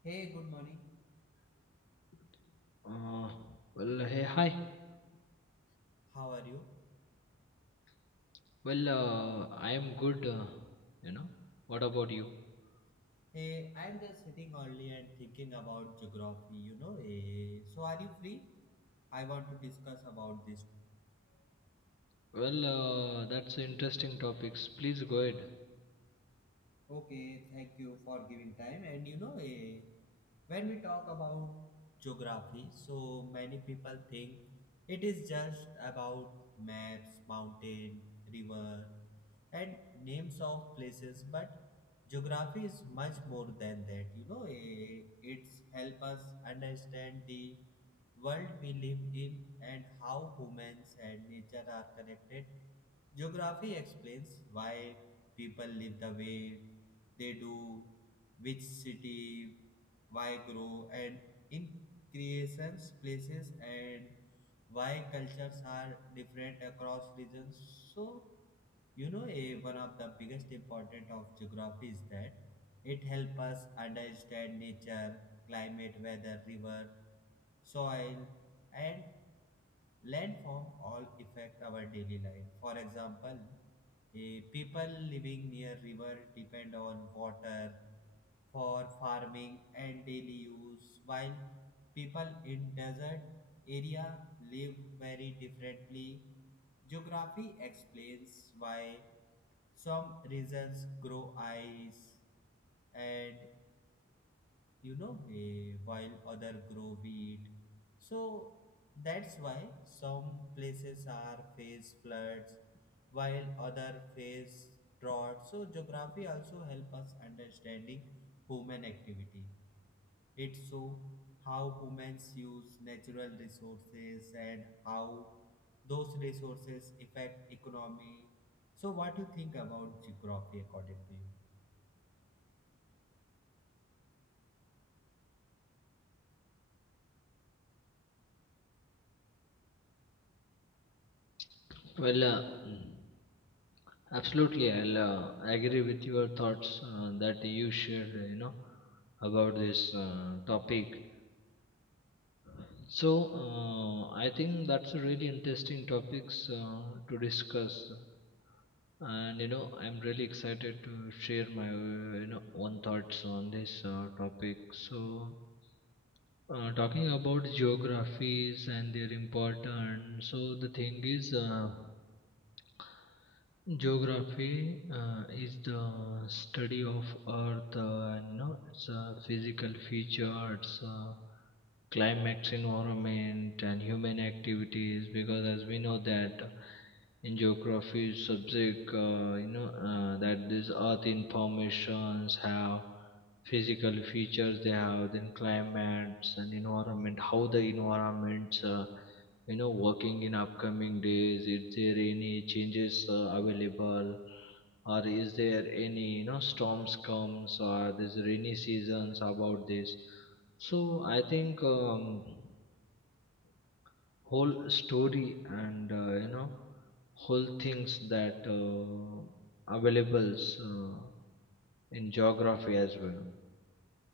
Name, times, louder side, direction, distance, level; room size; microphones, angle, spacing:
voice 1, 0.0-0.9 6.1-6.7 13.3-18.5 19.1-20.6 26.9-29.9 30.5-31.6 32.0-34.4 34.9-38.9 39.5-41.5 42.1-47.6 48.2-52.5 53.1-55.0 55.4-56.6 57.2-57.9 58.4-59.6 60.1-61.2 61.5-61.8 62.1-64.2 64.7-68.3 69.0-72.4 72.8-75.2 75.5-76.9 77.6-78.3 78.7-79.1 80.0-83.6 84.1-87.8 88.5-91.4 91.9-93.3 93.7-96.2 96.8-99.1 99.8-102.2 102.9-103.5 104.8-107.5 108.0-108.5 108.9-112.5 113.1-114.7 115.0-118.1 118.5-119.5 120.4-121.0 121.4-125.3 125.8-128.3 128.8-131.3, left 2 dB, 45° left, 1.3 m, -44 dB
voice 2, 2.8-3.4 3.8-4.6 8.6-10.6 11.0-11.3 11.7-12.3 22.3-25.5 141.7-143.0 144.1-148.5 149.2-150.9 152.5-158.0 159.0-165.3 166.5-171.7 172.8-173.1 173.7-181.2 181.9-187.0 187.2-193.1 193.4-204.6 204.8-210.3 210.6-212.4 214.3-216.5 217.2-219.3 219.7-221.1 221.9-223.3, left 3 dB, 65° left, 0.9 m, -34 dB
23.5 x 20.5 x 7.3 m
head